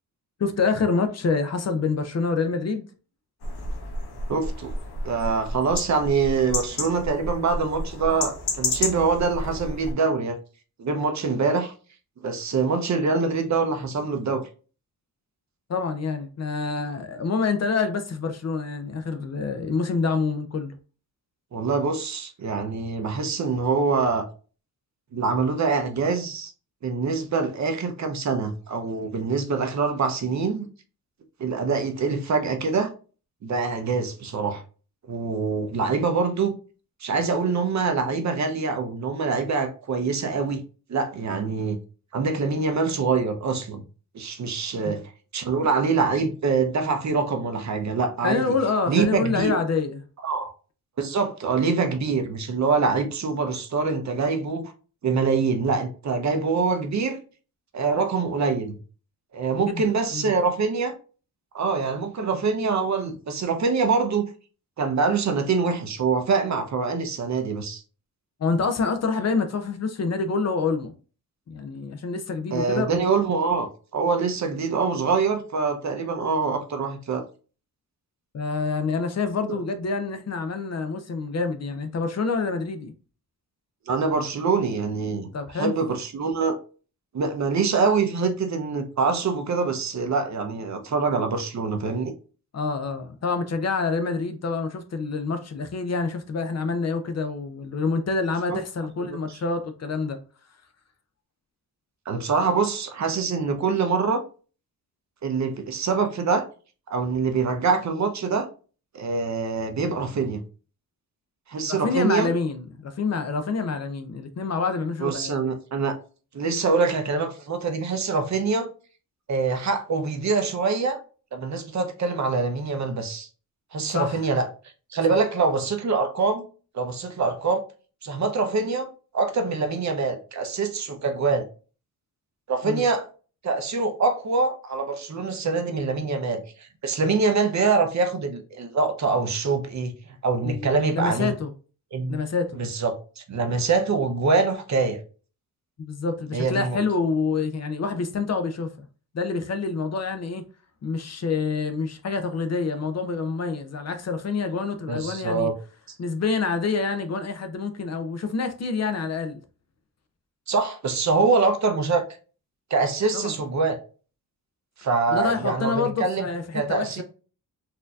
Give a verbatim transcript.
شفت اخر ماتش حصل بين برشلونة وريال مدريد؟ شفته. ده خلاص يعني برشلونة تقريبا بعد الماتش ده كان شبه هو ده اللي حسم بيه الدوري يعني، غير ماتش امبارح. بس ماتش الريال مدريد ده هو اللي حسم له الدوري. طبعا يعني احنا المهم انت رايك بس في برشلونة يعني اخر الموسم ده عموما كله. والله بص يعني بحس ان هو اللي عملوه ده اعجاز بالنسبة لآخر كام سنة او بالنسبة لآخر اربع سنين. الاداء يتقلب فجأة كده، ده اعجاز بصراحة. ولعيبة برضو مش عايز اقول ان هم لعيبة غالية او ان هم لعيبة كويسة قوي، لا يعني. عندك لامين يامال صغير اصلا، مش مش مش هنقول عليه لعيب دفع فيه رقم ولا حاجة، لا خلينا عادي. نقول اه خلينا ليفا نقول لعيبة كبير. عادية. اه بالظبط، اه ليفا كبير، مش اللي هو لعيب سوبر ستار انت جايبه بملايين، لا انت جايبه هو كبير. آه، رقم قليل. آه، ممكن جدا. بس مم. رافينيا. اه يعني ممكن رافينيا هو ال... بس رافينيا برضو كان بقاله سنتين وحش، هو فاق مع فوقان السنة دي بس. هو انت اصلا اكتر واحد باين مدفوع فيه فلوس في النادي كله هو اولمو، يعني عشان لسه جديد آه وكده داني بس. اولمو، اه هو لسه جديد اه وصغير، فتقريبا اه هو اكتر واحد فعلا. آه، يعني انا شايف برضو بجد يعني ان احنا عملنا موسم جامد. يعني انت برشلونة ولا مدريدي؟ انا برشلوني يعني، طب بحب حلو. برشلونة. م- ماليش قوي في حتة ان التعصب وكده، بس لا يعني اتفرج على برشلونة فاهمني. اه اه طبعا متشجع على ريال مدريد طبعا، وشفت الماتش الاخير يعني شفت بقى احنا عملنا ايه وكده، والريمونتادا اللي عماله بالظبط. تحصل كل الماتشات والكلام ده. انا بصراحة بص حاسس ان كل مرة اللي ب- السبب في ده، او ان اللي بيرجعك الماتش ده آه بيبقى رافينيا. حس رافينيا مع رافينيا. لامين رافين مع رافينيا مع لامين الاثنين مع بعض بيعملوا شغل بص عالي. انا انا لسه اقول لك هكلمك في النقطه دي. بحس رافينيا آه، حقه بيضيع شويه لما الناس بتقعد تتكلم على لامين يامال بس. حس صح. رافينيا لا. خلي بالك لو بصيت للارقام، لو بصيت للارقام مساهمات رافينيا اكتر من لامين يامال كاسيستس وكجوان. مم. رافينيا تأثيره أقوى على برشلونة السنة دي من لامين يامال. بس لامين يامال بيعرف ياخد ال- اللقطة أو الشو بإيه، أو إن مم. الكلام يبقى عليه. لمساته. إن لمساته. بالظبط لمساته وجوانه حكاية. بالظبط بيبقى هي دي شكلها النقطة. حلو، ويعني واحد بيستمتع وهو بيشوفها. ده اللي بيخلي الموضوع يعني ايه، مش مش حاجه تقليديه، الموضوع بيبقى مميز على عكس رافينيا. جوانه تبقى جوان يعني بالظبط. نسبيا عاديه، يعني جوان اي حد ممكن، او شفناها كتير يعني على الاقل. صح، بس هو الأكتر مشاركة كأسيستس طبعا. وجوان. لا ده فيعني لو هيحطنا برضه بنتكلم في في حته كتأثير، وحشه.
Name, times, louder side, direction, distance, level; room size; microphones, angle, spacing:
voice 1, 0.4-2.8 15.7-20.7 44.8-44.9 48.2-50.0 59.7-59.8 60.1-60.3 68.4-70.9 71.5-72.9 78.3-82.9 85.3-85.7 92.5-100.2 111.7-115.4 123.9-124.2 132.6-132.8 140.4-141.5 142.1-142.7 145.8-148.7 149.1-150.4 150.8-155.5 156.0-159.4 163.1-163.3 165.1-167.0, left 4 dB, 40° left, 0.5 m, -27 dB
sound 1, 3.4-9.9, left 2 dB, 75° left, 0.9 m, -31 dB
voice 2, 4.3-4.7 5.0-10.4 10.8-11.7 12.2-14.4 21.5-24.2 25.1-26.5 26.8-30.7 31.4-32.9 33.4-34.6 35.1-36.6 37.0-40.6 40.9-41.8 42.1-43.8 44.1-45.0 45.3-48.4 48.9-49.5 50.2-50.5 51.0-54.6 55.0-57.2 57.7-58.8 59.3-60.9 61.5-64.3 64.8-67.8 72.5-73.7 73.9-77.2 79.5-79.6 83.9-85.3 85.5-86.6 87.1-92.1 98.5-98.6 99.0-99.4 102.1-104.2 105.2-106.4 106.9-108.5 108.9-110.4 111.5-112.3 115.0-115.9 116.3-118.7 119.3-121.0 121.3-123.3 123.7-124.5 124.9-126.4 126.7-127.6 128.0-128.9 129.1-131.4 132.5-133.0 133.4-136.4 136.8-139.9 140.2-141.3 141.9-142.2 142.5-145.0 146.3-146.8 154.9-155.5 160.5-162.0 162.7-163.8 164.8-166.2 166.5-167.0, right 4 dB, 45° right, 0.6 m, -24 dB
4.1 x 2.6 x 2.3 m
wide cardioid pair, 125°, 39 cm